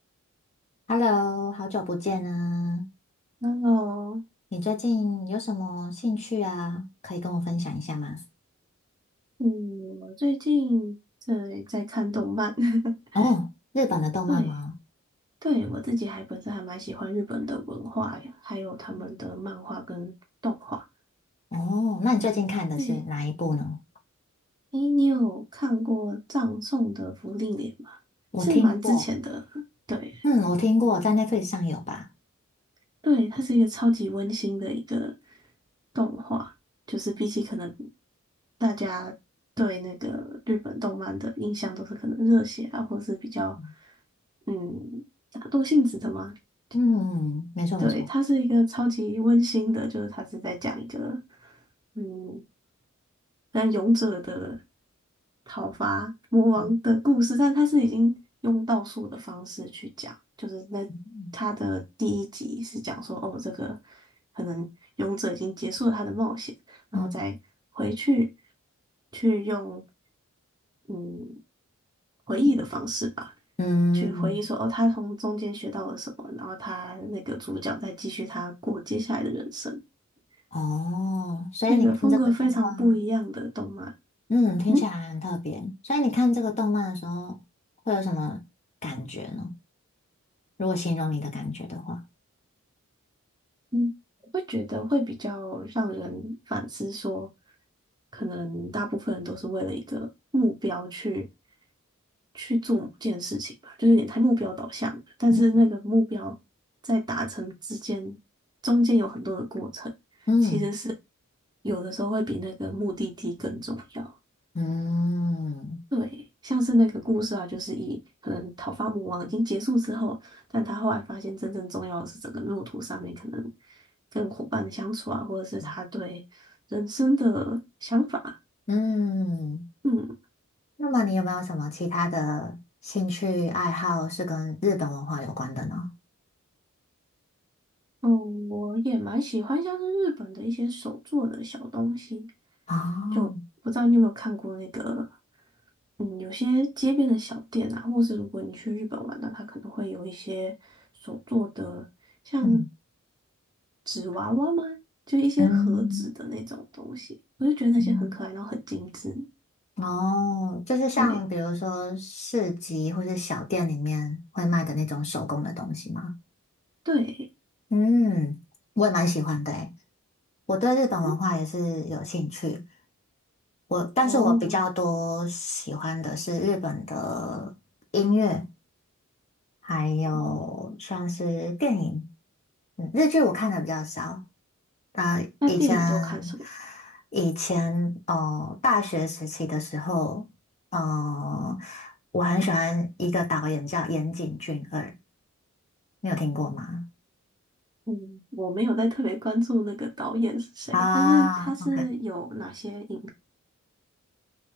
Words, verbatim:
Hello，好久不见啊！哦，你最近有什么兴趣啊？可以跟我分享一下吗？嗯，我最近在在看动漫，哦，日本的动漫对吗？对，我自己还本身还蛮喜欢日本的文化呀，还有他们的漫画跟动画。哦，那你最近看的是对，哪一部呢？诶，你有看过葬送的福利莲吗？我是蛮之听过，前的，对嗯，我听过，在 Netflix 上有吧？对，它是一个超级温馨的一个动画，就是比起可能大家对那个日本动漫的印象都是可能热血啊，或是比较嗯打斗性质的吗？嗯，没错没对，错。它是一个超级温馨的，就是它是在讲一个嗯，像勇者的讨伐魔王的故事，但它是已经用倒数的方式去讲，就是那它的第一集是讲说，哦，这个可能勇者已经结束了他的冒险，然后嗯再回去去用嗯回忆的方式吧，去回忆嗯说，哦，他从中间学到了什么，然后他那个主角再继续他过接下来的人生，哦，所以是一个风你看这个格非常不动画，一样的动漫。嗯，听起嗯。来很特别。所以你看这个动漫的时候，会有什么感觉呢？如果形容你的感觉的话，嗯，我会觉得会比较让人反思说，可能大部分人都是为了一个目标去去做某件事情吧，就是有点太目标导向了。但是那个目标在达成之间，中间有很多的过程，其实嗯是有的时候会比那个目的地更重要。嗯对，像是那个故事啊，就是以可能讨伐魔王已经结束之后，但他后来发现真正重要的是整个路途上面可能跟伙伴的相处啊，或者是他对人生的想法。嗯。嗯，那么你有没有什么其他的兴趣爱好是跟日本文化有关的呢？哦，我也蛮喜欢像是日本的一些手做的小东西，就哦，不知道你有没有看过那个，嗯，有些街边的小店啊，或是如果你去日本玩那它可能会有一些手做的，像嗯纸娃娃吗？就一些盒子嗯，的那种东西，我就觉得那些很嗯可爱，然后很精致。哦，就是像对，比如说市集或者小店里面会卖的那种手工的东西吗？对，嗯，我也蛮喜欢的诶，我对日本文化也是有兴趣。我，但是我比哦，较多喜欢的是日本的音乐，还有像是电影。嗯，日剧我看的比较少。啊、以那电影都看前什么？以前哦，大学时期的时候，呃，我很喜欢一个导演叫岩井俊二，你有听过吗？嗯，我没有在特别关注那个导演是谁，但是他啊，OK，是有哪些影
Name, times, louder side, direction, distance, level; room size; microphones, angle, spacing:
voice 1, 0.9-2.9 4.5-8.2 13.1-13.5 13.7-14.7 18.9-19.1 21.5-23.8 28.3-29.0 30.2-32.1 46.7-47.9 56.6-56.7 60.9-61.3 66.9-67.1 73.6-74.4 80.5-82.2 82.4-82.9 84.3-87.4 87.9-88.4 88.8-89.5 90.6-92.0 110.3-110.7 114.5-115.8 125.6-125.7 128.7-129.6 130.8-135.9 142.7-143.4 152.4-152.6 155.4-156.1 157.8-158.1 159.8-166.1 167.7-168.4 168.8-169.7 170.5-172.6 173.7-177.5 177.9-178.5 179.6-182.1 182.8-184.2 184.9-190.3 190.7-194.9 196.0-196.8 200.7-201.9, left 2 dB, 30° left, 0.7 m, -26 dB
voice 2, 3.4-4.2 9.4-11.0 11.3-12.9 14.3-14.5 15.4-20.1 20.4-20.8 22.8-23.0 24.7-28.0 28.4-29.6 29.9-30.2 33.0-35.1 35.9-36.5 36.9-37.9 38.6-39.1 39.6-43.6 44.5-45.0 45.5-46.3 47.8-51.5 52.0-52.4 53.5-54.6 55.5-58.1 58.4-60.9 61.3-63.8 64.4-64.7 65.0-67.3 67.7-68.3 69.1-69.8 70.9-71.3 72.3-73.3 73.9-79.8 81.7-83.9 84.7-84.8 93.7-93.9 94.3-97.3 98.1-100.1 100.3-101.3 102.3-104.9 105.2-106.4 106.8-108.2 108.6-109.9 110.4-110.8 111.6-114.1 115.9-123.4 124.1-128.4 129.8-130.1 138.0-142.3 143.1-143.3 143.6-145.1 146.0-150.5 151.0-151.8 152.3-152.6 153.9-154.8 155.1-155.8 156.2-157.1 157.4-159.2 161.0-161.2 166.9-167.3 171.0-171.1 174.0-174.6 180.1-180.5 185.4-186.2 197.9-203.1, equal, 20° right, 0.8 m, -27 dB
3.3 x 3.1 x 3.1 m
head